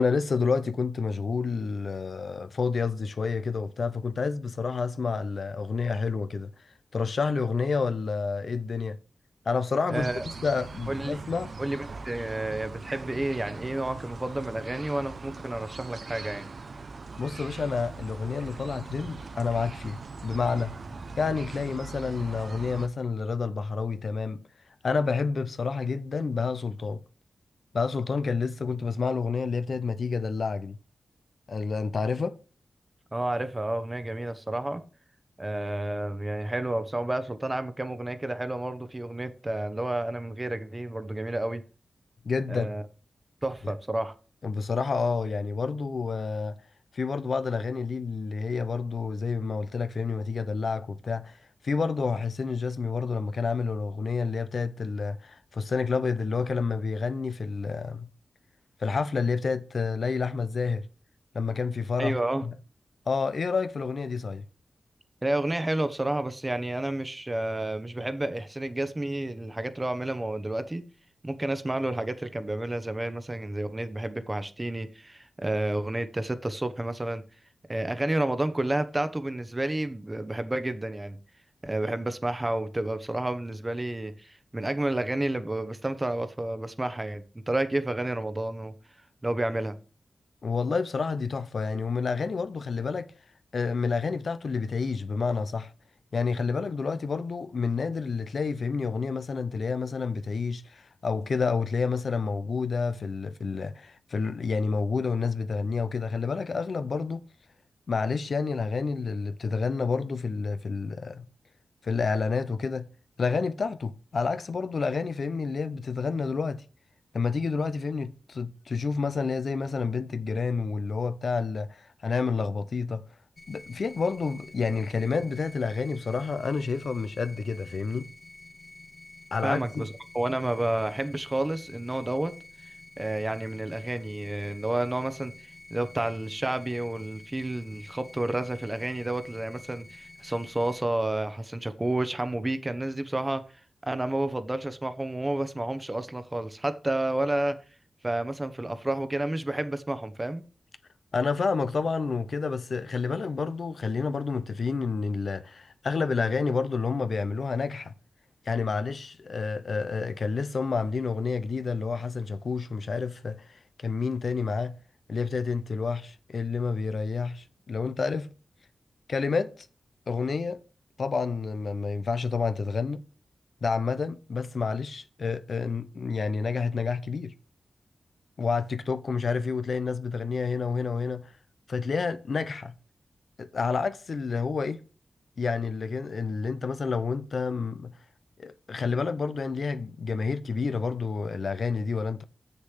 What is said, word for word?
انا لسه دلوقتي كنت مشغول، آه، فاضي قصدي شويه كده وبتاع، فكنت عايز بصراحه اسمع الاغنيه حلوه كده. ترشح لي اغنيه ولا ايه الدنيا؟ انا بصراحه كنت آه، لسه قول لي بسمع. قول لي بت... آه، بتحب ايه؟ يعني ايه نوعك المفضل من الاغاني وانا ممكن ارشح لك حاجه يعني. بص يا باشا، انا الاغنيه اللي طالعه ترند انا معاك فيها. بمعنى يعني تلاقي مثلا اغنيه مثلا لرضا البحراوي، تمام. انا بحب بصراحه جدا بهاء سلطان. بهاء سلطان كان لسه كنت بسمع الاغنيه اللي هي بتاعت ما تيجي ادلعك دي، اللي انت عارفها. اه عارفها، اه اغنيه جميله الصراحه. آه يعني حلوه، بس هو بقى سلطان عامل كام اغنيه كده حلوه برضه. في اغنيه آه، اللي هو انا من غيرك دي برضه جميله قوي. جدا. آه تحفه بصراحه. بصراحة اه يعني برضو آه، في برضو بعض الأغاني دي اللي هي برضو زي ما قلت لك، فاهمني، ما تيجي أدلعك وبتاع. في برضو حسين الجسمي برضو لما كان عامل الأغنية اللي هي بتاعت ال- فستانك الأبيض، اللي هو كان لما بيغني في ال- في الحفلة اللي هي بتاعت ليلى أحمد زاهر، لما كان في فرح. ايوه اه. اه، ايه رأيك في الأغنية دي صحيح؟ هي اغنيه حلوه بصراحه، بس يعني انا مش آه مش بحب حسين الجسمي الحاجات اللي هو عاملها مو- دلوقتي. ممكن اسمع له الحاجات اللي كان بيعملها زمان، مثلا زي اغنيه بحبك وحشتيني، آه اغنيه ستة الصبح مثلا. آه اغاني رمضان كلها بتاعته بالنسبه لي ب- بحبها جدا يعني. آه بحب اسمعها، وبتبقى بصراحه بالنسبه لي من اجمل الاغاني اللي ب- بستمتع وأنا بتف- بسمعها. يعني انت رايك ايه في اغاني رمضان ولو بيعملها؟ والله بصراحة دي تحفة يعني. ومن الأغاني برضو خلي بالك، آه، من الأغاني بتاعته اللي بتعيش بمعنى صح. يعني خلي بالك دلوقتي برضو من نادر اللي تلاقي فاهمني أغنية مثلا تلاقيها مثلا بتعيش أو كده، أو تلاقيها مثلا موجودة في ال في ال في ال يعني موجودة والناس بتغنيها وكده. خلي بالك أغلب برضو، معلش يعني، الأغاني اللي اللي بتتغنى برضو في ال في ال في الاعلانات وكده، الاغاني بتاعته على عكس برضو الاغاني فاهمني اللي هي بتتغنى دلوقتي. لما تيجي دلوقتي فاهمني ت- تشوف مثلا اللي هي زي مثلا بنت الجيران، واللي هو بتاع ال- هنعمل لخبطيطه، ب- فيها برضو يعني الكلمات بتاعت الاغاني بصراحه انا شايفها مش قد كده، فاهمني، على عكس. فاهمك، بس هو انا ما بحبش خالص النوع دوت. آه، يعني من الاغاني، آه، اللي هو نوع مثلا اللي هو بتاع الشعبي وفي الخبط والرزع في الاغاني دوت، زي مثلا حسام صاصه، آه، حسن شاكوش، حمو بيكا. الناس دي بصراحه انا ما بفضلش اسمعهم وما بسمعهمش اصلا خالص، حتى ولا فمثلا في الافراح وكده مش بحب اسمعهم، فاهم؟ انا فاهمك طبعا وكده، بس خلي بالك برضو، خلينا برضو متفقين ان ال- اغلب الاغاني برضو اللي هم بيعملوها ناجحة. يعني معلش، آه، آه، آه، كان لسه هم عاملين اغنية جديدة اللي هو حسن شاكوش ومش عارف آه، كان مين تاني معاه، اللي هي بتاعت انت الوحش اللي ما بيريحش، لو انت عارف كلمات اغنية. طبعا ما ما ينفعش طبعا تتغنى، ده عامة. بس معلش، آه، آه، يعني نجحت نجاح كبير، وعلى التيك توك ومش عارف ايه، وتلاقي الناس بتغنيها هنا وهنا وهنا، فتلاقيها ناجحة. على عكس اللي هو ايه، يعني اللي, كان اللي انت مثلا لو انت م- خلي بالك برضو يعني ليها جماهير كبيرة برضو الأغاني دي، ولا انت؟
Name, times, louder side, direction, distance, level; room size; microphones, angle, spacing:
voice 1, 0.0-6.5 6.9-9.0 9.5-10.1 10.4-11.5 17.2-20.7 21.2-24.4 24.8-27.0 27.7-30.8 31.5-32.3 42.2-42.7 43.6-43.7 44.4-46.6 46.9-51.4 51.6-58.1 58.8-60.9 61.3-62.5 63.1-64.5 90.4-93.1 93.5-95.7 96.1-107.3 107.9-111.3 111.8-112.9 113.2-116.6 117.1-123.1 123.5-128.1 129.3-129.9 151.1-157.9 158.5-164.8 165.1-168.3 169.1-169.7 170.1-170.6 171.0-173.0 173.6-177.3 178.4-181.3 181.7-182.7 183.4-184.8 185.4-187.9 188.4-192.2, left 4 dB, 65° left, 0.6 m, -29 dB
voice 2, 9.9-10.2 10.9-11.2 11.6-16.5 33.1-34.8 35.4-41.6 42.5-42.8 43.4-44.1 62.0-62.4 65.2-70.8 71.2-77.2 77.7-81.2 81.6-88.7 89.2-89.8 129.4-132.3 133.0-143.4 143.8-147.6 148.0-150.4, right 1 dB, 20° right, 1.0 m, -30 dB
sound 1, 9.9-22.9, right 4 dB, 60° right, 0.9 m, -41 dB
sound 2, 123.4-140.8, left 2 dB, 50° left, 1.2 m, -49 dB
7.6 x 6.7 x 4.9 m
wide cardioid pair, 75°, 0 cm